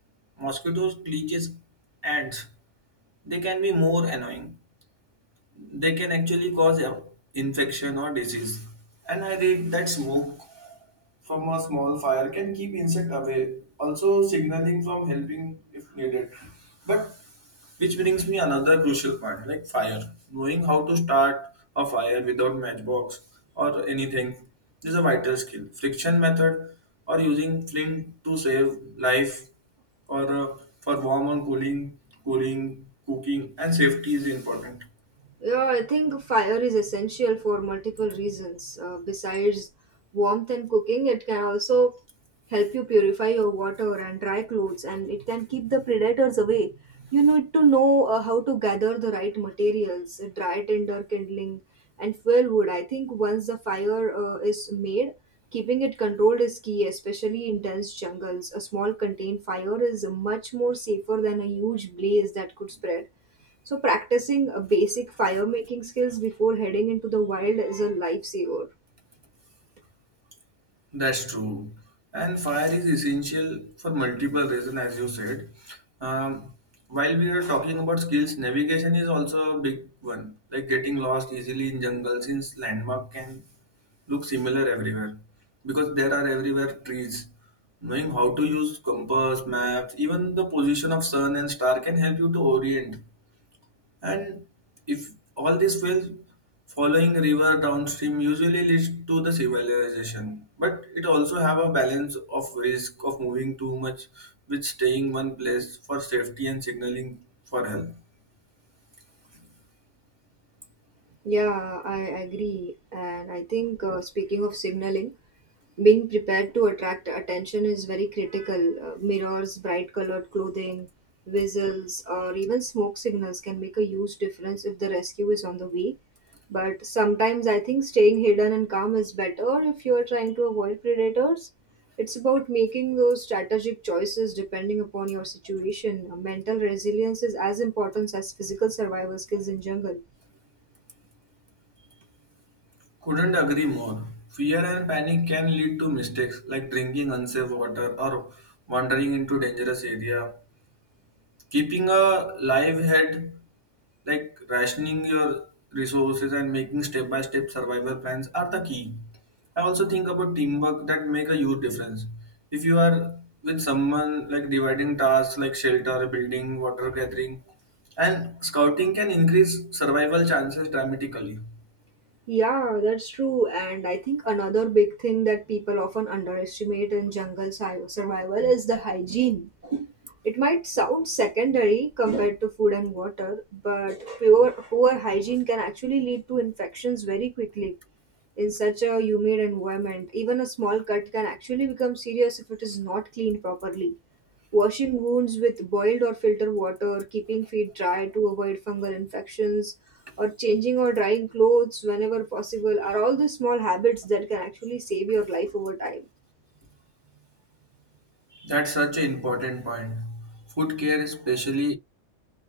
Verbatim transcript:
Mosquitoes, leeches, ants, they can be more annoying. They can actually cause a infection or disease. And I read that smoke from a small fire can keep insect away, also signaling from helping if needed. But which brings me another crucial part, like fire. Knowing how to start a fire without matchbox or anything is a vital skill. Friction method or using flint to save life or uh, for warm and cooling, cooling, cooking, and safety is important. Yeah, I think fire is essential for multiple reasons. Uh, besides warmth and cooking, it can also help you purify your water and dry clothes, and it can keep the predators away. You need to know uh, how to gather the right materials, uh, dry tinder, kindling, and fuel wood. I think once the fire uh, is made, keeping it controlled is key, especially in dense jungles. A small contained fire is much more safer than a huge blaze that could spread. So, practicing a basic fire making skills before heading into the wild is a lifesaver. That's true. And fire is essential for multiple reasons, as you said. Um, while we are talking about skills, navigation is also a big one. Like getting lost easily in jungle, since landmark can look similar everywhere because there are everywhere trees. Knowing how to use compass, maps, even the position of sun and star can help you to orient. And if all this fails, following river downstream usually leads to the civilization. But it also have a balance of risk of moving too much with staying one place for safety and signaling for help. Yeah, I agree. And I think, uh, speaking of signaling, being prepared to attract attention is very critical. Uh, mirrors, bright colored clothing, whistles, or even smoke signals can make a huge difference if the rescue is on the way. But sometimes I think staying hidden and calm is better if you are trying to avoid predators. It's about making those strategic choices depending upon your situation. Uh, Mental resilience is as important as physical survival skills in jungle. Couldn't agree more. Fear and panic can lead to mistakes like drinking unsafe water or wandering into dangerous area. Keeping a live head, like rationing your resources and making step by step survival plans are the key. I also think about teamwork that make a huge difference. If you are with someone, like dividing tasks like shelter building, water gathering, and scouting can increase survival chances dramatically. Yeah, that's true. And I think another big thing that people often underestimate in jungle si- survival is the hygiene. It might sound secondary compared to food and water, but pure, poor hygiene can actually lead to infections very quickly. In such a humid environment, even a small cut can actually become serious if it is not cleaned properly. Washing wounds with boiled or filtered water, keeping feet dry to avoid fungal infections, or changing or drying clothes whenever possible are all the small habits that can actually save your life over time. That's such an important point. Food care, especially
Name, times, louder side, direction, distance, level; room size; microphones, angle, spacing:
voice 1, 0.4-1.6 2.0-2.5 3.2-4.6 5.6-8.7 9.1-10.7 11.3-16.5 16.8-17.2 17.8-21.5 21.8-23.2 23.6-24.5 24.8-26.7 27.1-29.4 30.1-32.0 32.2-34.9 70.9-71.7 72.1-76.5 76.9-83.4 84.1-85.2 85.6-87.3 87.8-93.0 94.0-94.4 94.9-96.2 96.8-107.2 107.5-107.9 143.0-148.3 148.7-150.4 151.5-153.4 154.1-155.4 155.7-159.0 159.6-162.2 162.5-167.4 168.0-171.5 208.4-211.7, equal, 20° right, 1.0 m, -25 dB
voice 2, 35.4-39.7 40.1-42.0 42.5-46.7 47.1-51.6 52.0-55.2 55.5-63.0 63.7-68.7 111.2-115.1 115.8-120.9 121.3-126.0 126.5-131.5 132.0-140.0 172.3-179.9 180.2-187.8 188.4-193.9 194.5-199.7 200.2-206.1 208.3-208.5, right 3 dB, 55° right, 0.5 m, -25 dB
3.0 x 2.2 x 2.2 m
omnidirectional pair, 1.3 m